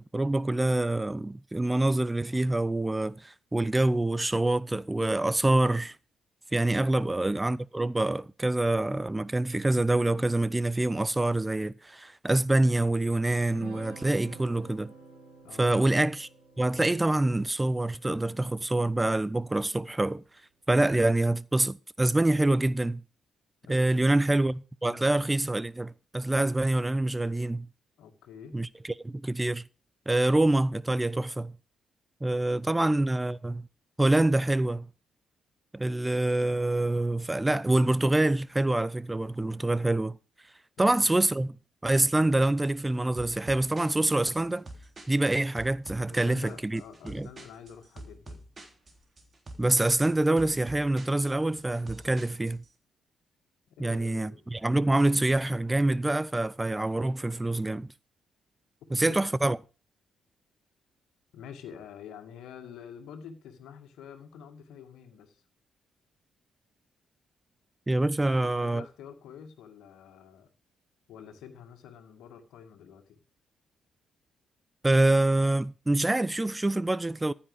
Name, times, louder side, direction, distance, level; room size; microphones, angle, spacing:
voice 1, 0.0-6.0 6.5-14.9 15.6-16.3 16.6-20.2 20.7-23.0 23.7-27.7 28.5-29.6 30.1-31.5 32.2-33.6 34.0-34.9 35.7-40.2 40.8-41.5 41.8-44.6 45.1-47.3 49.6-52.6 53.8-57.9 58.9-59.6 67.9-68.9 74.8-77.3, right 2 dB, 15° right, 0.6 m, -26 dB
sound 1, 13.4-19.1, right 4 dB, 80° right, 5.2 m, -50 dB
voice 2, 15.4-15.8 23.6-24.2 24.9-25.1 28.0-28.6 32.8-32.9 40.8-41.1 46.1-48.4 53.8-54.4 59.0-59.3 61.3-65.4 68.3-70.5 71.1-73.2, left 8 dB, 70° left, 2.2 m, -47 dB
sound 2, 43.2-52.7, right 1 dB, 40° right, 3.4 m, -47 dB
14.5 x 10.0 x 5.0 m
hypercardioid pair, 40°, 0 cm